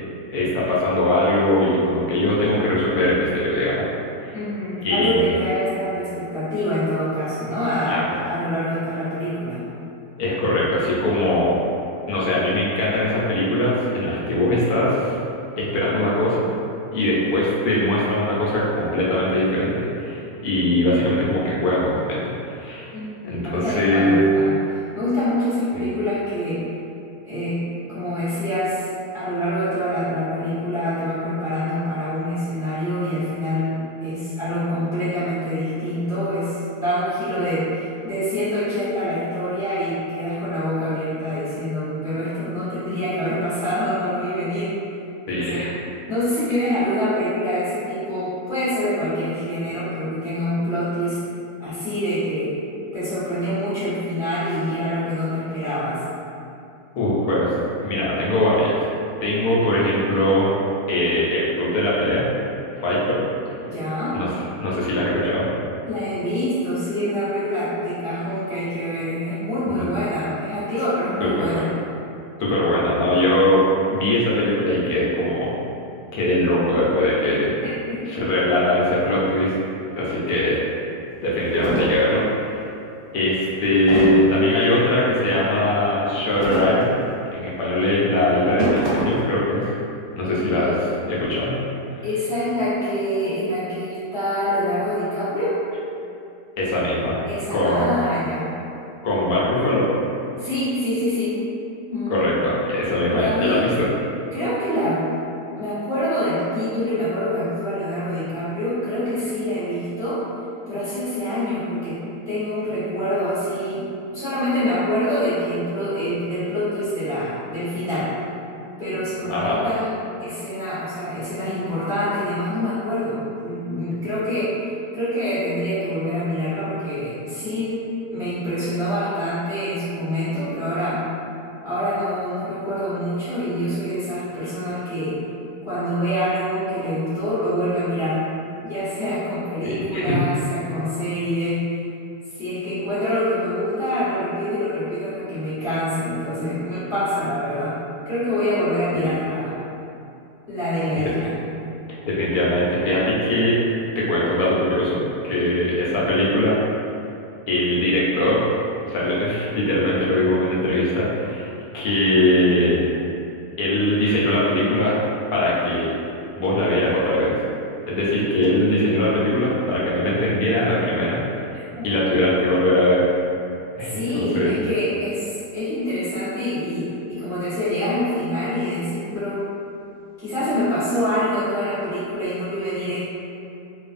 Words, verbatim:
está pasando algo y como que yo tengo que resolver el misterio, digamos. Ujú. Algo que Y te haga estar a la expectativa en todo caso, ¿no? A, a, a lo largo de toda la película. es correcto, así como, no sé, a mí me encantan esas películas en las que vos estás esperando una cosa y después te muestran una cosa completamente diferente y básicamente como que juegan con tu mente. Ujú. A mí también me Entonces, gusta. Me gustan mucho esas películas que, eh, como decías, a lo largo de toda la, la película te va preparando para un escenario y al final es algo completamente distinto. Es, da un giro de, de ciento ochenta a la historia y quedas con la boca abierta diciendo, pero esto no tendría que haber pasado, no lo vi venir. No sí, sé, no sé si tienes alguna película de ese tipo, puede ser de cualquier género, pero que tenga un plot twist así de que te sorprendió mucho el final y era algo que no te esperabas. uh, pues mira, tengo varias. Tengo, por ejemplo, eh, El Club de la Pelea, Fight Club, ¿Ya? no, sé- no sé si la has escuchado. La he visto, sí, es una película de cajón que hay que ver. Es muy, muy buena. Es antigua, pero es muy Súper buena. buena. Súper buena, ¿no? Yo vi esa película y quedé como, quedé loco después de que se revelara ese plot twist, así que definitivamente hay que verlo. Este, también hay otra que se llama Shutter Island, que en español es La Isla del Demonio, creo que es. No sé si la has escuchado. Esa es la que, en la que está Leonardo DiCaprio. Esa misma, Esa, con, ah, ya. con Mark Ruffalo, Sí, sí, sí, sí. Mm, correcto, esa misma es, ¿ya la has vi, visto? creo que la, me acuerdo del título y me acuerdo que actúa Leonardo DiCaprio. Creo que sí la he visto, pero así hace años porque tengo un recuerdo así. Solamente me acuerdo de que el plot, el- del plot twist de la, del final. Pero si me Ajá, preguntas escena, o sea, escenas importantes y demás, no me acuerdo. Mm, mm, Creo que, creo que tendría que volver a mirarla porque sí me impresionó bastante en su momento, pero ahora, ahora no, no recuerdo mucho y yo soy de esas personas que cuando ve algo que le gustó, lo vuelve a mirar, ya sea con sí. películas, sea con series. Si es que encuentro algo que me gusta, lo repito y lo repito hasta que me canse. Entonces, me pasa, la verdad. Creo que voy a volver a mirar la, la de la isla. Definitivamente. Fíjate que te cuento un dato curioso, que esa película, el director, o sea, lo- literalmente lo dijo en una entrevista, que él diseñó la película para que vos la vieras otra vez. Es decir, que él diseñó la película para que no la entendieras a la primera y la tuvieras que volver a ver. Sí, Entonces, es que es, es interesante y, y como te decía, llegar al final y decir, pero quizás se me pasó algo en toda la película y no lo vi venir.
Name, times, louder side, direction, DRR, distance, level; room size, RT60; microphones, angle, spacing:
voice 1, 0.3-3.9 4.2-4.3 4.8-5.4 7.8-8.1 10.2-11.6 12.1-15.1 15.6-16.5 16.9-22.9 23.2-24.3 45.3-45.8 57.0-57.5 57.8-58.8 59.2-60.5 60.9-62.3 62.8-63.2 64.1-64.3 64.6-65.5 69.7-69.9 71.2-71.7 72.4-73.6 73.9-75.6 76.1-77.5 78.1-79.6 79.9-80.6 81.2-82.6 83.1-86.9 87.3-89.7 90.2-91.6 96.6-97.2 97.5-97.9 99.0-99.9 102.1-103.9 119.3-119.6 139.7-140.2 148.9-149.1 152.0-153.6 154.0-156.6 157.5-158.4 158.9-162.9 163.6-165.0 165.3-165.9 166.3-167.4 167.8-171.2 171.8-173.1 173.8-174.5, left 1 dB, 75° left, -5 dB, 1.1 m, -21 dB
voice 2, 4.3-9.7 22.9-26.7 27.2-28.9 29.1-44.7 45.3-45.7 46.1-51.2 51.6-52.5 52.9-56.0 63.6-64.2 65.8-71.7 77.9-78.2 90.2-90.9 92.0-95.6 97.3-98.5 100.4-101.4 101.9-102.2 103.1-103.7 104.3-105.1 105.5-110.3 110.7-118.1 118.8-119.9 120.2-127.8 128.1-131.1 131.6-135.2 135.6-138.2 138.6-141.8 142.3-147.8 148.0-149.6 150.5-151.4 171.8-171.9 173.9-179.4 180.2-183.1, equal, 25° right, -16 dB, 0.8 m, -25 dB
sound 1, 80.4-80.5 81.1-81.2 81.6-82.0 83.9-84.4 86.2-87.0 88.4-89.2, right 2 dB, 80° right, 0.5 m, -24 dB
2.5 x 2.4 x 2.4 m, 2.6 s
omnidirectional pair, 1.7 m